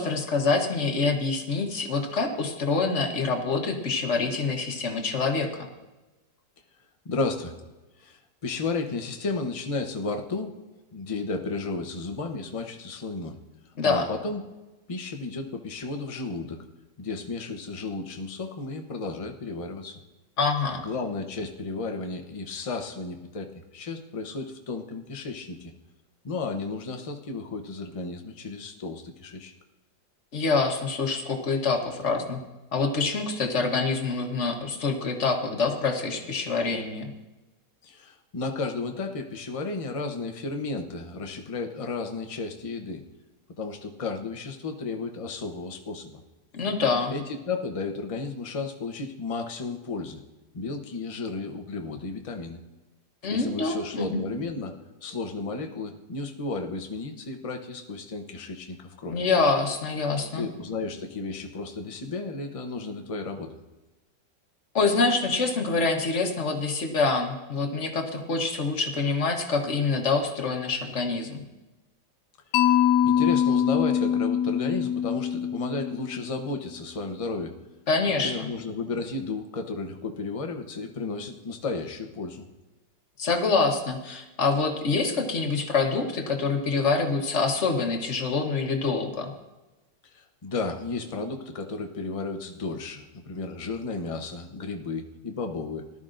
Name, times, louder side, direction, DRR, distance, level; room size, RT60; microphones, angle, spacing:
voice 1, 0.0-5.7 13.8-14.1 20.4-20.8 30.3-32.4 32.7-37.1 46.5-47.1 53.2-54.2 59.1-60.5 64.7-71.4 77.9-78.5 83.2-89.3, left 4 dB, 45° left, 3 dB, 1.4 m, -26 dB
voice 2, 7.0-7.6 8.0-10.5 10.9-13.4 13.8-14.4 14.9-16.7 17.0-20.0 20.7-25.7 26.2-29.5 37.8-43.0 43.6-46.2 47.1-50.2 50.5-52.6 53.3-54.7 55.0-59.2 60.3-63.6 73.0-77.5 78.2-82.4 90.1-95.9, left 3 dB, 30° left, 4 dB, 0.7 m, -33 dB
Mallet percussion, 72.5-76.5, left 9 dB, 80° left, 1.3 m, -24 dB
18.5 x 12.5 x 2.6 m, 1.1 s
omnidirectional pair, 1.9 m